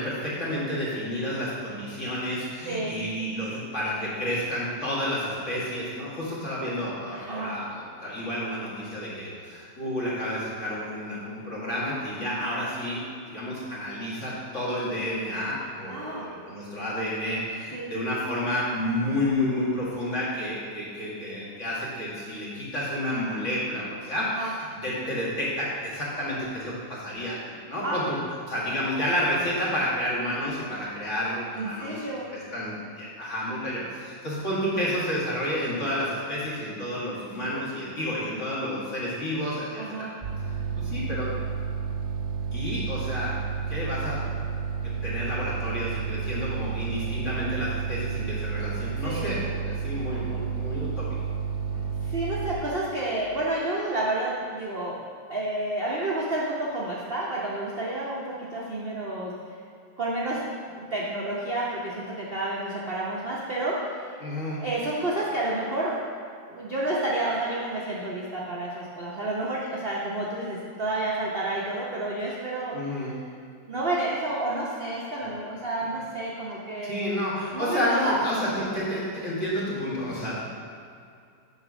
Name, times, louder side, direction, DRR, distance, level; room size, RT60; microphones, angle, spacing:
voice 1, 0.0-27.4 27.7-28.2 28.5-40.1 40.8-41.3 42.5-43.4 43.7-44.2 44.8-51.1 51.7-51.8 64.2-64.6 72.7-73.1 76.8-80.4, left 1 dB, 40° left, -8 dB, 2.0 m, -30 dB
voice 2, 2.6-3.0 7.1-7.5 12.3-12.6 15.9-16.3 17.7-17.9 24.3-24.5 27.8-28.0 31.5-32.3 37.4-37.7 39.8-40.1 49.0-49.3 52.0-55.0 55.3-59.3 60.0-60.4 60.8-64.1 64.6-66.0 66.5-72.7 73.7-77.0 77.5-78.1, right 2 dB, 50° right, -5 dB, 0.7 m, -30 dB
sound 1, 40.2-52.5, right 6 dB, 15° right, 1.8 m, -31 dB
8.3 x 3.6 x 6.1 m, 2.4 s
omnidirectional pair, 2.1 m